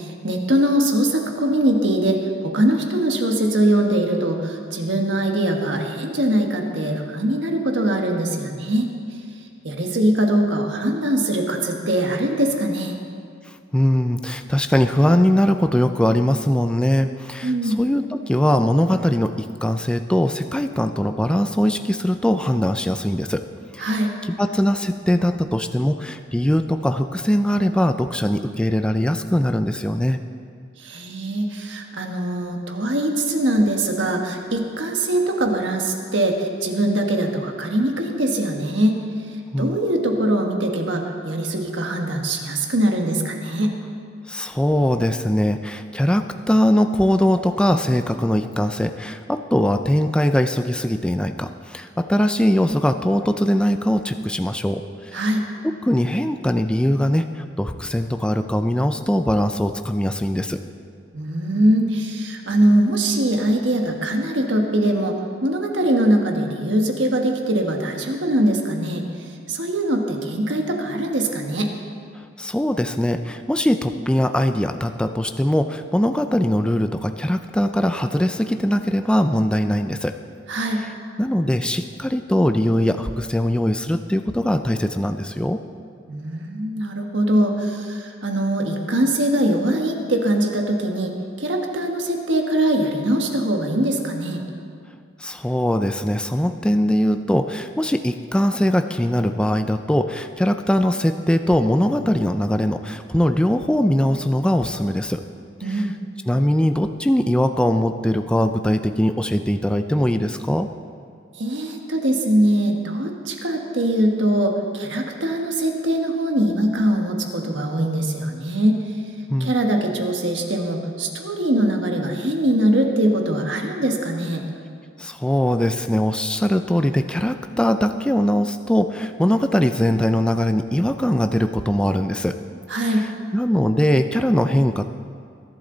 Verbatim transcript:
ネットの創作コミュニティで他の人の小説を読んでいると自分のアイデアが変じゃないかって不安になることがあるんですよね。やりすぎかどうかを判断するコツってあるんですかね？うん、確かに不安になることよくありますもんね。うん、そういう時は物語の一貫性と世界観とのバランスを意識すると判断しやすいんです。はい。奇抜な設定だったとしても、理由とか伏線があれば読者に受け入れられやすくなるんですよね。へえ、あの、とは言いつつなんですが、一貫性とかバランスって自分だけだと分かりにくいんですよね。どううん、いうところを見ていけばやりすぎか判断しやすくなるんですかね。そうですね。キャラクターの行動とか性格の一貫性、あとは展開が急ぎすぎていないか、新しい要素が唐突でないかをチェックしましょう。はい。特に変化に理由がね、あと伏線とかあるかを見直すとバランスをつかみやすいんです。うーん。あの、もしアイデアがかなり突飛でも物語の中で理由付けができてれば大丈夫なんですかね。そういうのって限界とかあるんですかね。そうですね。もし突飛なアイディアだったとしても、物語のルールとかキャラクターから外れすぎてなければ問題ないんです。はい。なので、しっかりと理由や伏線を用意するっていうことが大切なんですよ。うーん、なるほど。あの、一貫性が弱いって感じた時にキャラクターの設定からやり直した方がいいんですかね。そうですね。その点で言うと、もし一貫性が気になる場合だと、キャラクターの設定と物語の流れのこの両方を見直すのがおすすめです。うん。ちなみに、どっちに違和感を持っているか具体的に教えていただいてもいいですか？えーとですね、どっちかっていうと、キャラクターの設定の方に違和感を持つことが多いんですよね。キャラうん。だけ調整しても、ストーリーの流れが変になるっていうことはあるんですかね。そうですね。おっしゃる通りで、キャラクターだけを直すと、物語全体の流れに違和感が出ることもあるんです。はい。なので、キャラの変化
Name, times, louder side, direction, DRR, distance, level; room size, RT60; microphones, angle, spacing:
voice 1, 0.0-8.9 9.6-12.9 17.4-17.8 23.8-24.1 30.8-39.0 39.6-43.7 55.1-55.5 61.1-69.1 69.5-71.7 80.5-80.8 86.1-94.4 105.6-105.9 111.3-118.8 119.4-124.4 132.7-133.1, right 1 dB, 70° right, 3 dB, 1.6 m, -22 dB
voice 2, 13.7-23.4 23.7-23.9 24.4-30.2 39.5-39.8 44.3-55.2 55.8-60.6 72.4-80.2 80.7-80.9 81.2-85.6 95.2-105.2 105.6-105.8 106.3-110.7 119.3-119.5 125.0-132.3 132.7-134.8, equal, 5° left, 7 dB, 0.4 m, -21 dB
21.0 x 12.0 x 3.9 m, 2.2 s
head